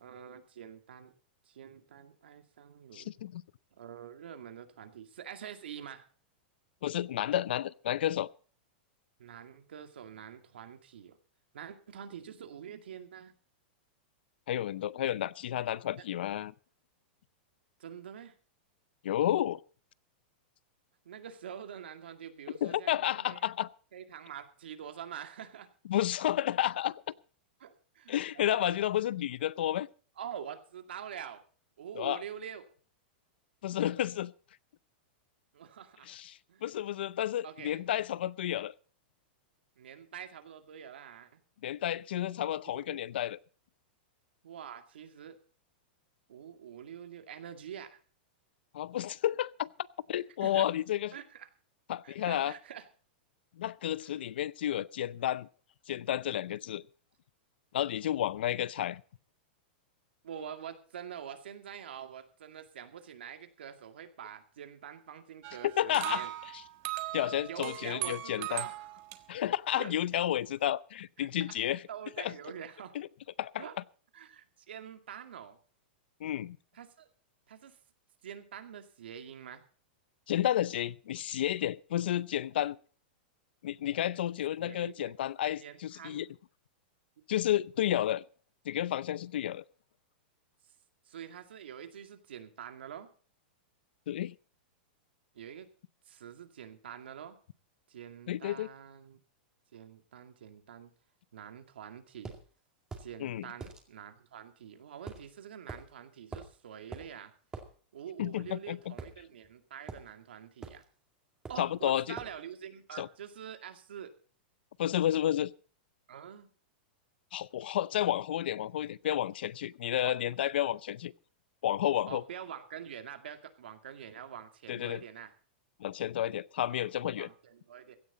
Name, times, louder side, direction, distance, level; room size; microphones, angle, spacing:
voice 1, 0.0-1.1 1.5-3.1 3.7-6.0 9.2-11.2 11.5-13.3 17.8-18.3 21.0-23.4 23.9-25.7 27.6-28.7 30.2-31.4 31.8-32.7 35.5-36.1 36.5-36.6 37.4-37.8 39.8-41.3 42.1-43.0 44.4-45.4 46.3-48.0 50.4-50.7 51.1-51.5 52.0-52.9 54.0-54.2 60.2-66.3 67.4-69.0 69.7-69.9 71.2-72.9 73.6-73.8 74.1-75.6 76.7-77.1 77.5-77.8 78.2-79.6 84.6-85.1 85.6-86.3 91.1-93.1 95.3-95.7 96.1-97.4 97.9-99.2 99.7-100.9 101.3-102.3 103.0-107.3 107.9-110.8 111.5-114.1 116.1-116.5 120.0-120.1 122.1-125.3 126.7-126.9 127.2-128.0, right 8 dB, 90° right, 2.2 m, -46 dB
voice 2, 2.9-3.4 6.8-8.3 14.5-16.5 19.0-19.6 22.6-23.7 25.9-27.0 28.1-29.9 32.0-32.2 33.6-34.3 36.1-38.7 41.6-43.4 48.7-49.7 50.1-51.1 51.9-52.5 53.6-55.5 55.9-56.8 57.7-59.0 65.6-66.2 67.1-68.6 69.3-71.8 72.2-72.3 72.9-73.1 73.4-73.6 76.2-76.6 80.3-82.8 83.6-86.3 87.3-88.2 88.7-89.6 94.1-94.3 98.3-98.7 103.2-103.5 108.2-108.9 111.6-112.2 113.0-113.1 114.8-115.5 117.3-121.1 121.6-122.2 124.7-125.0 125.8-127.3, left 12 dB, 75° left, 0.6 m, -31 dB
Wind Up Toy, 65.4-69.2, right 16 dB, 40° right, 1.4 m, -39 dB
sound 1, 102.2-102.4 102.9-103.1 103.6-103.8 105.1-105.3 105.7-105.8 106.3-106.6 106.9-107.1 107.5-107.7 109.0-109.5 109.9-110.1 110.6-110.9 111.4-111.7 112.2-112.4, right 4 dB, 15° right, 2.3 m, -44 dB
16.5 x 13.0 x 4.2 m
supercardioid pair, 150°, 6 cm